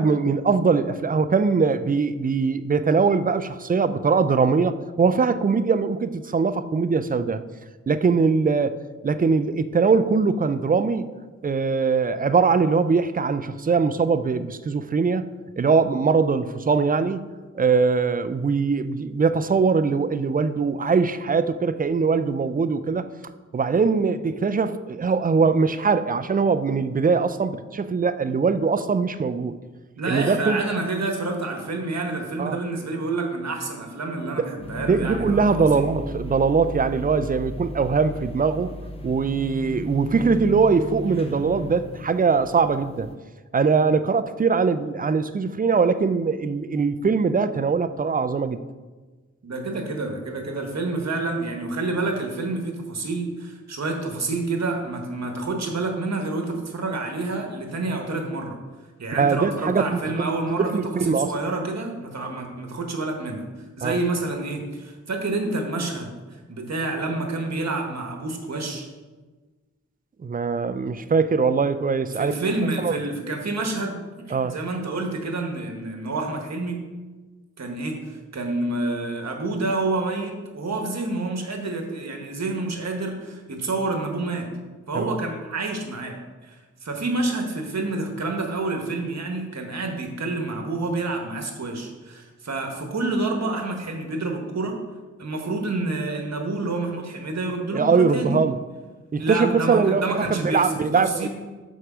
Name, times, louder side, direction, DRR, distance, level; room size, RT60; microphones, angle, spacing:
voice 1, 0.0-7.4 7.9-8.8 9.0-11.1 11.4-15.2 15.6-17.2 17.6-23.1 23.5-29.6 30.1-30.6 32.4-32.6 34.9-38.7 39.0-43.1 43.5-48.6 59.1-60.3 60.7-61.3 63.8-64.0 70.2-72.3 72.8-73.0 74.3-74.6 84.9-85.2 97.7-98.6 99.1-101.3, right 5 dB, 30° right, 12 dB, 0.4 m, -21 dB
voice 2, 30.0-35.9 49.4-58.6 59.0-63.4 63.8-68.9 72.1-74.0 74.3-76.8 77.6-84.5 84.9-86.1 86.4-94.8 95.2-98.4 99.2-101.3, right 2 dB, 65° right, 2 dB, 1.3 m, -28 dB
sound 1, 34.6-43.1, equal, 20° left, 0.9 m, -35 dB
6.4 x 4.7 x 6.1 m, 1.3 s
wide cardioid pair, 95°, 29 cm